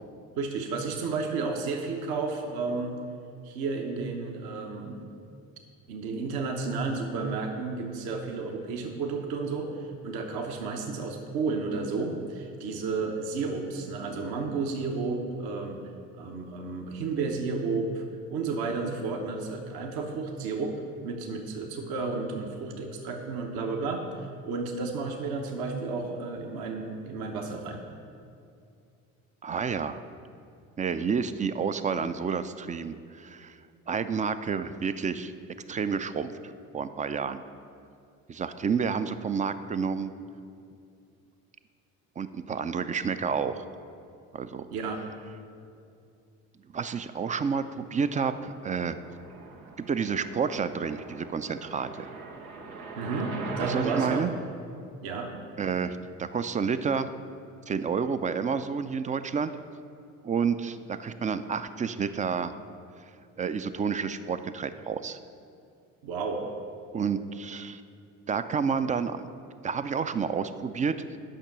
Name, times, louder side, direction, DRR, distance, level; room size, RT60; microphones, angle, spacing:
voice 1, 0.3-3.0 3.4-5.1 5.9-18.0 18.3-27.8 44.7-45.0 53.0-54.2 55.0-55.3 66.0-66.4, right 4 dB, 60° right, 2 dB, 1.1 m, -32 dB
voice 2, 29.4-30.0 30.8-33.6 33.9-35.3 35.7-37.4 38.3-40.1 42.2-43.6 44.3-44.7 46.7-49.0 49.9-52.1 53.6-54.3 55.6-57.1 57.7-59.5 60.2-62.5 63.4-65.2 66.9-67.8 68.3-69.3 69.6-71.2, right 6 dB, 20° right, 12 dB, 0.3 m, -30 dB
sound 1, 48.3-54.2, right 4 dB, 90° right, 0.8 m, -40 dB
9.1 x 5.9 x 5.9 m, 2.4 s
hypercardioid pair, 55°, 42 cm